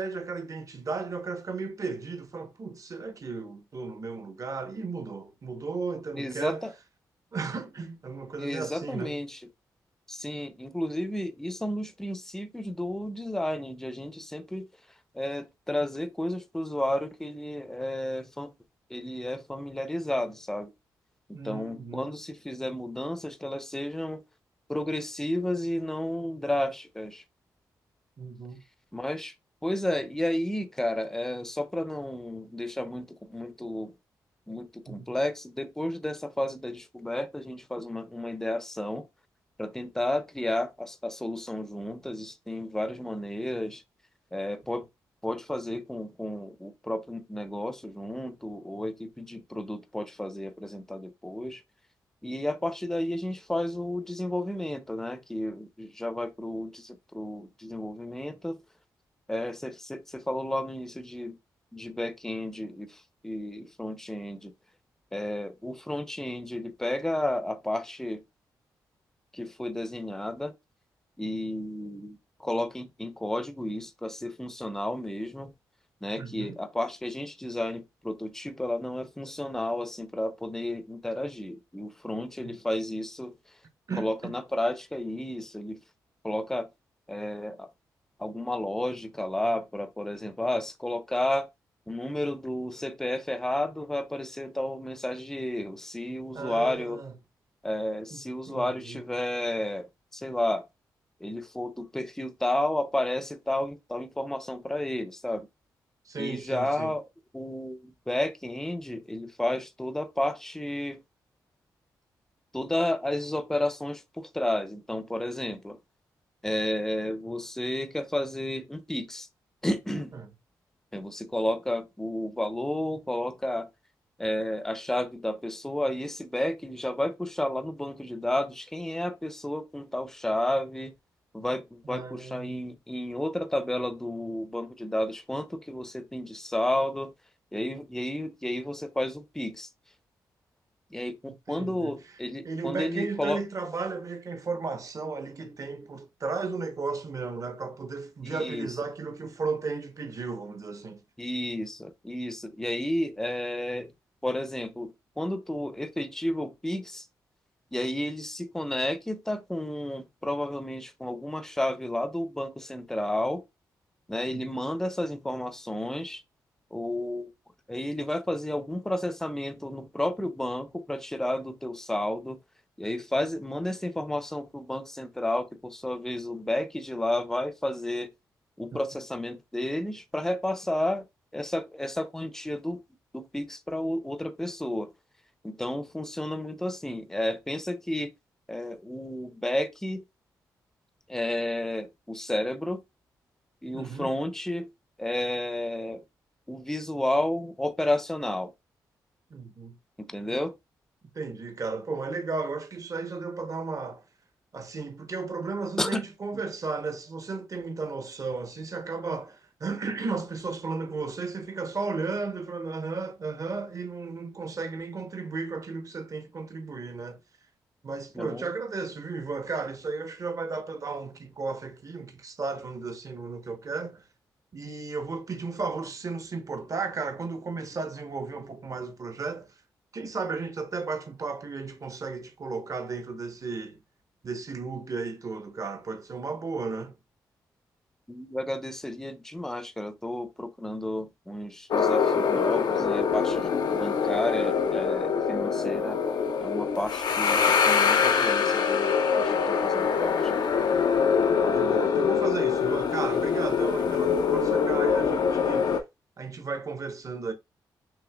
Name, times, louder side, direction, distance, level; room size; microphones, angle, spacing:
voice 1, 0.0-6.6 7.3-9.2 21.3-22.1 28.2-28.6 34.9-35.1 44.6-44.7 76.2-76.5 82.4-82.6 83.9-84.3 96.3-97.1 98.1-98.2 98.5-99.0 106.1-106.9 120.1-120.3 131.8-132.7 141.3-141.9 142.4-151.0 164.3-164.6 178.7-178.8 193.7-194.1 199.3-199.8 201.1-204.0 204.5-217.2 217.8-224.1 224.5-229.5 229.9-233.8 234.2-237.0 251.4-255.8 256.2-257.3, right 4 dB, 45° right, 0.9 m, -34 dB
voice 2, 6.2-6.7 8.4-9.4 10.1-14.7 15.1-18.5 18.9-20.7 21.3-24.2 24.7-27.2 28.9-29.3 29.6-33.9 34.5-39.1 39.6-43.8 44.3-44.9 45.2-51.6 52.2-58.6 59.3-61.4 61.7-64.5 65.1-68.2 69.3-70.5 71.2-75.5 76.0-83.3 84.0-85.8 86.2-86.7 87.1-87.7 88.2-91.5 91.9-97.0 97.6-99.9 100.1-100.6 101.2-105.5 106.2-107.0 107.3-111.0 112.5-115.8 116.4-119.3 119.6-120.1 120.9-123.7 124.2-130.9 131.3-137.1 137.5-139.7 140.9-143.4 148.2-148.8 151.2-153.9 154.2-157.1 157.7-163.4 164.1-166.2 166.7-167.3 167.7-172.4 172.8-178.1 178.6-181.1 181.3-182.8 183.1-184.9 185.4-188.1 188.5-190.0 191.1-192.8 193.6-194.7 195.0-196.0 196.5-198.5 200.0-200.5 205.8-206.0 218.1-218.5 238.1-246.0 246.4-250.3, left 1 dB, 5° left, 0.6 m, -32 dB
sound 1, 241.7-255.8, left 6 dB, 65° left, 0.5 m, -24 dB
6.1 x 2.7 x 2.3 m
cardioid pair, 60°, 8 cm